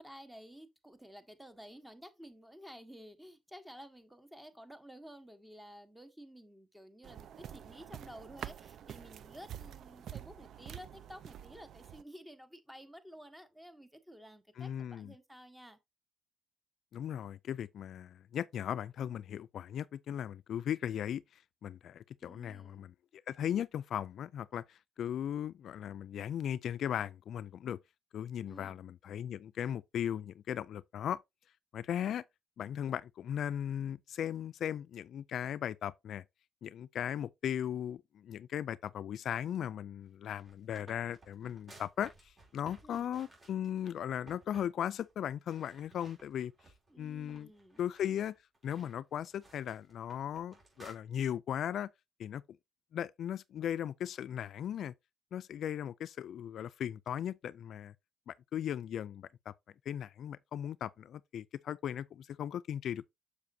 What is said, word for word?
ai đấy, cụ thể là cái tờ giấy nó nhắc mình mỗi ngày thì chắc chắn là mình cũng sẽ có động lực hơn. Bởi vì là đôi khi mình, kiểu như là, mình cứ chỉ nghĩ trong đầu thôi ấy, thì mình lướt, ừm, Facebook một tí, lướt TikTok một tí là cái suy nghĩ đấy nó bị bay mất luôn á. Thế là mình sẽ thử làm cái cách của bạn Ừm. xem sao nha. Đúng rồi, cái việc mà nhắc nhở bản thân mình hiệu quả nhất đó chính là mình cứ viết ra giấy, mình để cái chỗ nào mà Ừm. mình dễ thấy nhất trong phòng á, hoặc là cứ, gọi là, mình dán ngay trên cái bàn của mình cũng được, cứ nhìn vào Ừm. là mình thấy những cái mục tiêu, những cái động lực đó. Ngoài ra á, bản thân bạn cũng nên xem xem những cái bài tập nè, những cái mục tiêu, những cái bài tập vào buổi sáng mà mình làm, mình đề ra để mình tập á, nó Ừm. có, ừm, gọi là, nó có hơi quá sức với bản thân bạn hay không? Tại vì, ừm, Ừm. đôi khi á, nếu mà nó quá sức hay là nó, gọi là, nhiều quá đó, thì nó cũng đ nó s gây ra một cái sự nản nè, nó sẽ gây ra một cái sự, gọi là, phiền toái nhất định mà bạn cứ dần dần bạn tập, bạn thấy nản, bạn không muốn tập nữa thì cái thói quen nó cũng sẽ không có kiên trì được.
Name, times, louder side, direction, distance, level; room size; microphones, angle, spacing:
voice 1, 0.0-15.8 22.2-22.8 28.5-28.8 42.8-43.1 46.9-47.8, equal, 5° right, 1.6 m, -53 dB
sound 1, 7.0-12.0, right 10 dB, 70° right, 0.5 m, -47 dB
voice 2, 14.6-15.1 16.9-22.9 23.3-27.8 28.1-31.2 31.7-32.2 32.6-36.2 36.6-46.5 47.0-47.5 47.8-48.3 48.6-51.9 52.2-52.4 52.9-54.9 55.3-57.9 58.3-59.5 59.9-63.1, left 10 dB, 70° left, 0.3 m, -37 dB
sound 2, 40.1-43.9 44.3-44.7 45.0-45.1 45.5-46.9 47.3-50.9, right 2 dB, 30° right, 4.3 m, -58 dB
7.0 x 6.5 x 2.7 m
cardioid pair, 90°, 0 cm